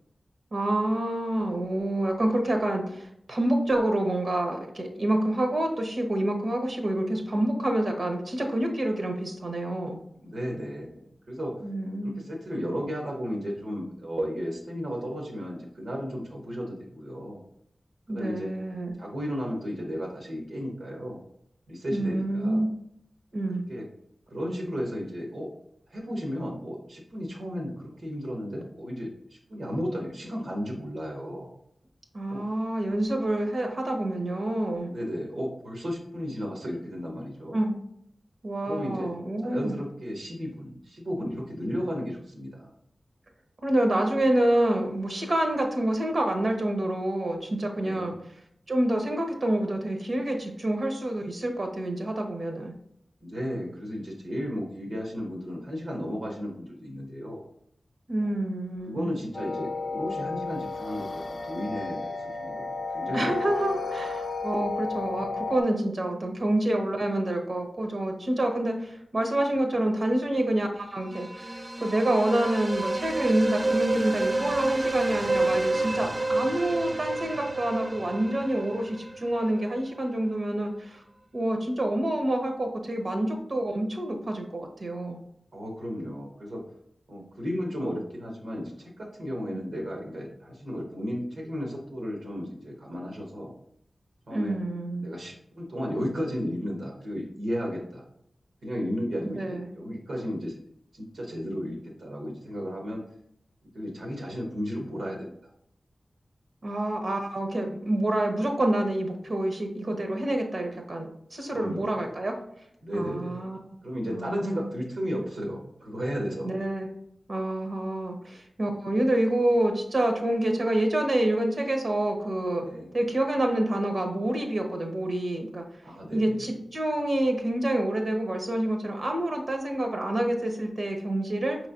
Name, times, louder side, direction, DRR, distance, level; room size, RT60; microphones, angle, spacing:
voice 1, 0.5-10.0 11.6-12.2 18.1-18.9 21.9-22.7 23.3-23.6 32.1-34.9 37.5-37.7 38.4-39.7 43.6-48.1 48.7-52.7 58.1-59.1 63.1-71.5 71.8-81.0 81.3-85.2 89.5-89.6 94.3-95.1 99.2-99.7 106.6-112.4 112.9-113.6 114.1-114.6 116.4-116.9 117.3-122.6 122.9-125.6 126.1-131.6, right 1 dB, 65° right, 3 dB, 0.8 m, -27 dB
voice 2, 10.2-11.6 12.0-17.4 18.1-18.5 19.0-21.2 21.7-22.7 23.5-23.9 24.3-25.5 25.9-31.5 32.3-32.4 34.9-37.6 38.6-39.1 39.4-42.7 47.8-48.2 53.2-57.4 58.3-58.4 58.9-63.3 85.5-86.6 87.1-93.5 94.3-94.6 95.0-98.0 98.6-100.6 100.9-103.0 103.7-105.5 111.5-112.1 112.8-113.5 113.8-116.5 122.6-123.0 125.8-126.5, equal, 90° right, 0 dB, 1.1 m, -34 dB
sound 1, 59.3-65.6, left 3 dB, 55° left, 0.4 m, -33 dB
sound 2, 71.0-79.8, right 2 dB, 45° right, 0.5 m, -29 dB
5.0 x 3.2 x 2.6 m, 0.74 s
cardioid pair, 40°, 0 cm